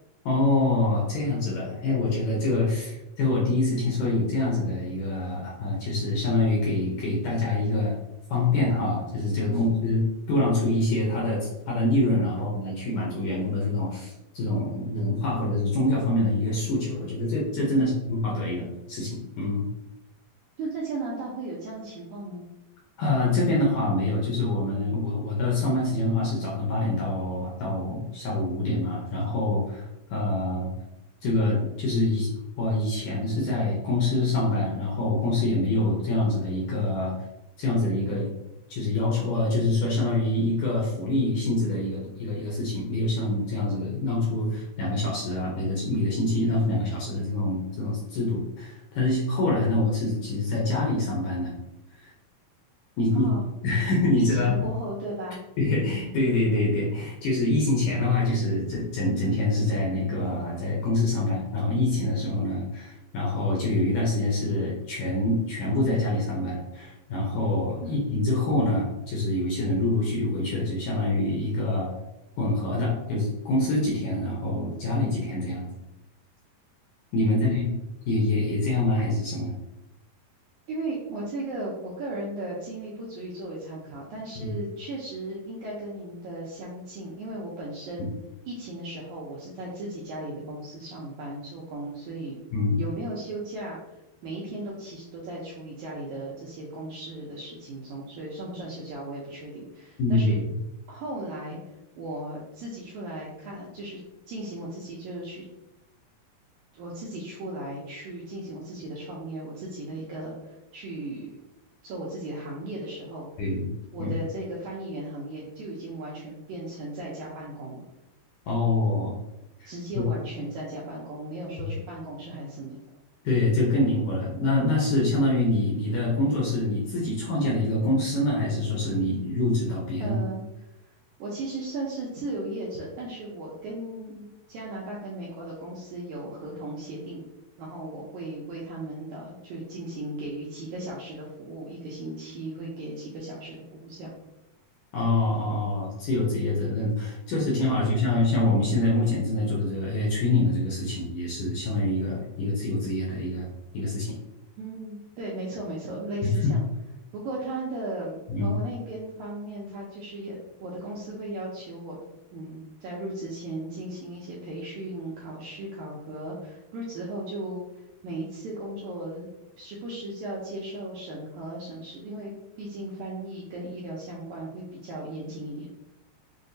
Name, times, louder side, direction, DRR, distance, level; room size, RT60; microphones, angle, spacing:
voice 1, 0.2-7.9 8.3-10.0 10.3-19.7 23.0-30.7 31.2-32.3 32.6-37.1 37.6-38.3 38.7-51.6 52.0-52.1 53.0-53.3 53.6-54.7 55.6-71.9 72.4-75.7 77.1-77.6 78.1-79.5 84.4-84.6 92.5-92.8 100.0-100.3 113.4-113.7 114.0-114.1 118.5-119.1 119.6-119.7 119.9-120.0 123.2-130.2 144.9-153.5 153.7-154.1 156.2-156.5 158.3-158.5, left 2 dB, 75° left, -4 dB, 1.8 m, -25 dB
voice 2, 20.6-22.4 53.1-53.4 54.2-55.4 67.8-68.0 77.2-77.7 80.7-88.1 88.5-92.4 92.8-93.8 94.2-100.4 100.9-101.6 102.0-104.0 104.3-105.4 106.7-111.4 111.8-113.3 113.9-117.8 119.6-122.8 130.0-130.4 131.2-137.2 137.6-144.2 147.7-147.9 154.6-156.7 157.1-162.0 162.3-169.3 169.6-175.7, right 1 dB, 80° right, -4 dB, 1.7 m, -36 dB
6.2 x 2.1 x 2.6 m, 0.93 s
omnidirectional pair, 4.1 m